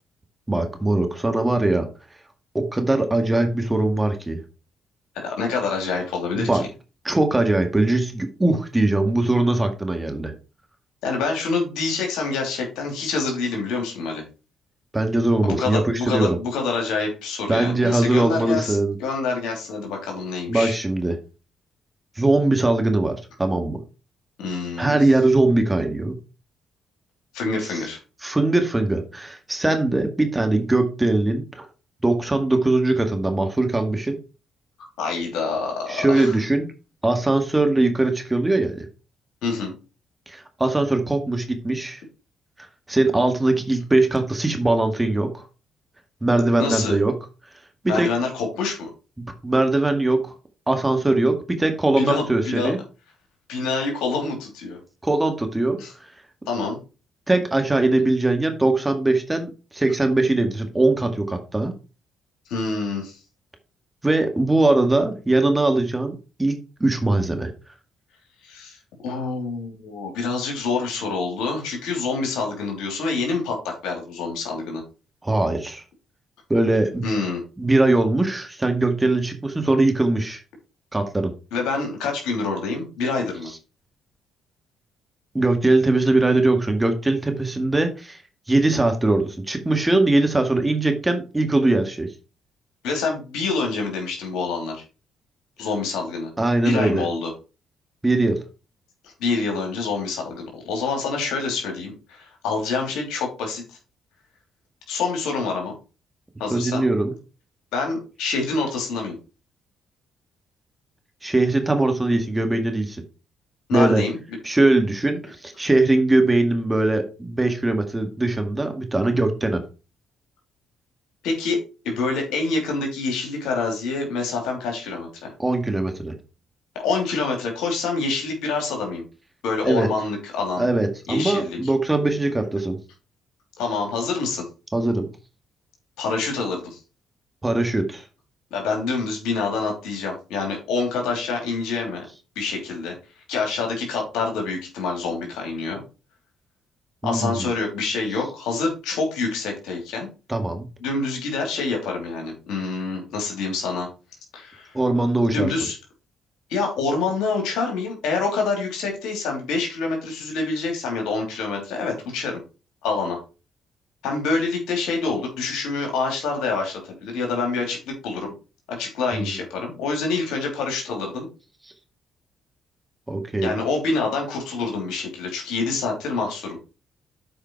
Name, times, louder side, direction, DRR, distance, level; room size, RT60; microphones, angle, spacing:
voice 1, 0.5-1.9 2.5-4.4 6.4-6.6 7.0-10.3 14.9-16.4 17.5-19.0 20.5-21.2 22.2-23.8 24.8-26.2 28.2-31.7 32.0-34.2 35.9-36.7 37.0-38.9 40.3-42.0 42.9-45.4 46.2-47.1 47.8-48.1 49.2-50.3 50.7-52.8 55.0-55.8 57.3-61.7 64.0-67.5 75.2-75.8 76.5-77.1 77.6-80.4 80.9-81.3 85.3-88.2 88.5-92.1 96.4-97.1 98.0-98.4 106.5-107.1 111.2-113.0 113.7-114.0 114.4-119.6 125.4-126.2 129.6-129.9 130.6-132.8 134.7-135.1 137.4-138.1 147.0-147.5 150.3-150.7 154.7-155.5 169.1-169.4 173.1-173.6, right 2 dB, 15° right, 6 dB, 2.0 m, -21 dB
voice 2, 5.1-6.7 11.0-14.2 15.4-20.8 24.4-25.0 27.3-28.0 35.0-36.3 39.4-39.7 46.6-47.0 47.9-48.9 52.0-52.7 53.5-54.8 55.8-55.9 56.5-56.8 62.5-63.2 68.4-68.8 69.0-74.8 77.0-77.4 81.5-83.5 92.8-94.8 95.6-96.3 96.6-97.3 99.0-103.8 104.9-105.7 106.4-106.8 107.7-109.1 113.7-114.2 121.2-125.3 126.7-129.0 129.4-130.7 131.1-131.6 133.6-134.4 136.0-136.8 138.5-142.0 142.3-142.9 143.3-145.8 147.0-150.1 150.8-153.9 154.3-154.7 155.3-155.7 156.5-162.4 162.8-163.2 164.0-168.3 168.7-171.3 173.4-176.6, left 4 dB, 75° left, 2 dB, 3.2 m, -26 dB
7.9 x 4.9 x 4.6 m, 0.32 s
hypercardioid pair, 55°, 0 cm